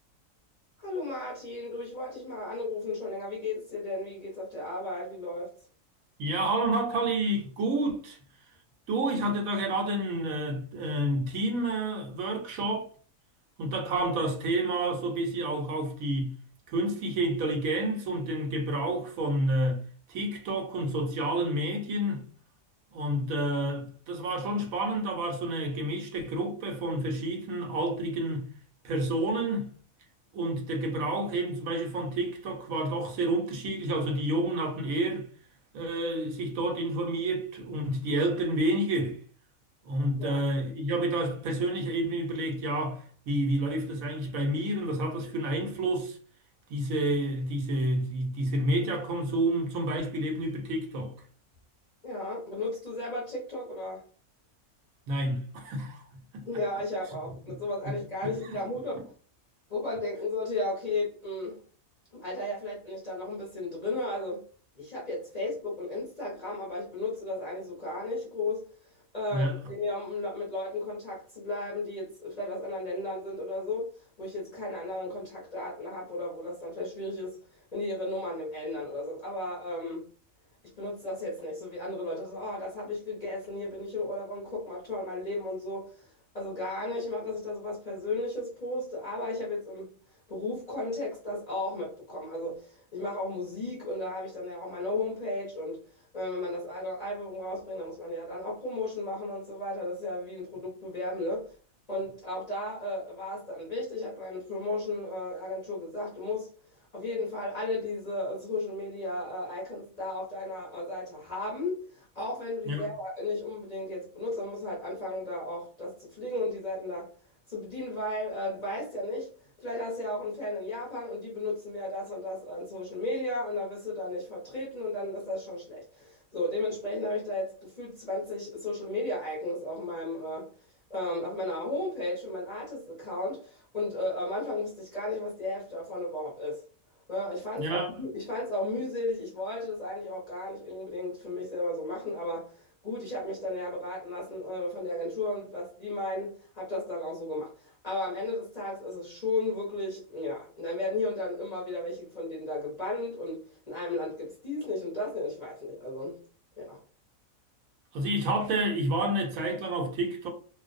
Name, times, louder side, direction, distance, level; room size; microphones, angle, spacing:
voice 1, 0.8-5.5 40.2-40.4 52.0-54.0 56.4-59.1 59.7-61.6 62.1-64.4 64.8-68.7 69.1-73.9 74.2-80.1 80.8-89.9 90.3-95.8 96.1-101.5 101.9-106.5 106.9-117.1 117.5-119.3 119.6-130.5 130.9-136.6 137.1-156.2 156.6-156.8, left 2 dB, 40° left, 0.7 m, -34 dB
voice 2, 6.2-8.2 8.9-12.9 13.6-16.4 16.7-19.8 20.1-22.2 22.9-28.5 28.8-29.7 30.3-35.3 35.7-39.2 39.8-46.2 46.7-51.1 55.1-56.1 56.3-56.4 57.5-57.6 58.2-58.4 69.3-69.6 112.6-112.8 137.6-137.9 157.9-160.3, right 1 dB, 80° right, 1.1 m, -29 dB
2.5 x 2.0 x 2.4 m
omnidirectional pair, 1.4 m